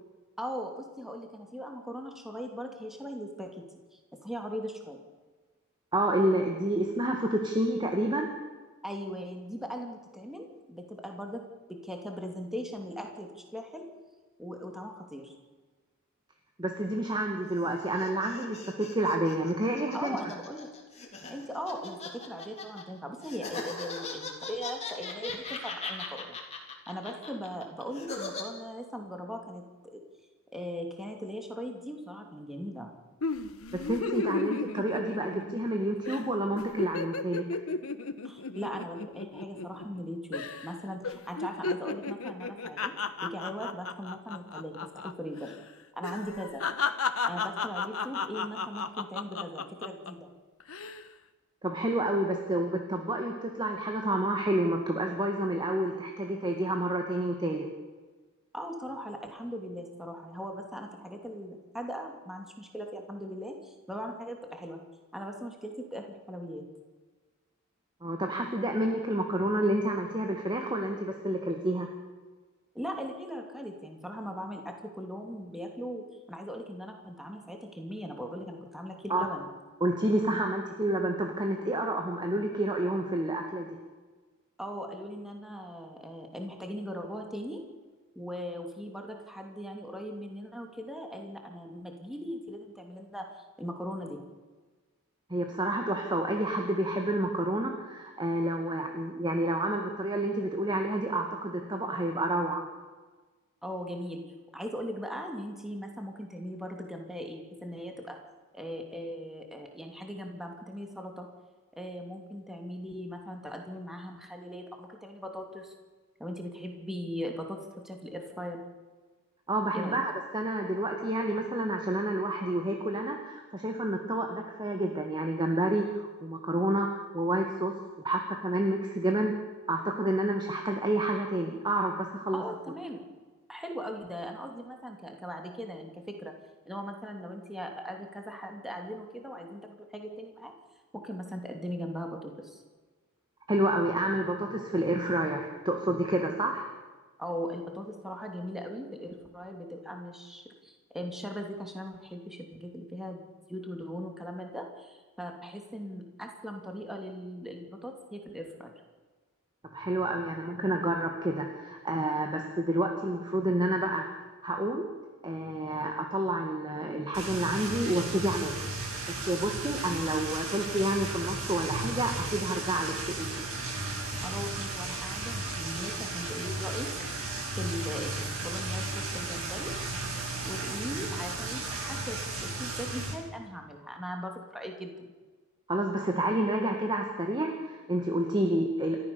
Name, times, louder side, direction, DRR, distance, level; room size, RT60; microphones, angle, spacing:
voice 1, 0.4-3.5 4.2-5.0 8.8-11.4 11.7-13.9 14.4-15.3 19.9-20.7 21.3-26.4 26.9-29.6 29.9-30.0 30.5-32.9 38.2-42.9 43.2-45.6 46.0-46.6 47.3-50.3 58.5-64.8 65.1-66.6 72.7-79.5 84.6-87.6 88.1-93.3 93.6-94.2 103.6-104.2 104.5-108.2 108.5-111.3 111.8-115.7 116.2-118.6 119.7-120.0 132.3-133.1 133.5-136.3 136.7-139.6 139.9-140.5 140.9-142.6 147.2-158.7 174.2-176.9 177.6-179.7 180.4-185.1, equal, ahead, 2 dB, 2.8 m, -39 dB
voice 2, 5.9-8.3 16.6-20.2 33.7-37.5 51.6-57.7 68.0-71.9 79.1-79.3 79.8-83.8 95.3-102.6 119.5-126.9 127.1-127.8 128.0-129.3 129.7-132.4 143.5-146.7 159.7-164.0 164.4-164.9 165.2-168.7 169.1-173.4 185.7-189.0, right 1 dB, 20° right, 3 dB, 2.0 m, -29 dB
sound 1, 17.4-22.8 23.2-28.4, left 4 dB, 30° left, 3.8 m, -39 dB
sound 2, 33.2-35.7 36.0-36.3 36.6-40.0 40.3-40.7 41.0-45.1 45.4-45.5 46.0-50.1 50.6-51.0, left 4 dB, 75° left, 1.3 m, -34 dB
sound 3, 167.1-183.1, right 2 dB, 75° right, 7.9 m, -35 dB
28.5 x 14.5 x 7.1 m, 1.4 s
head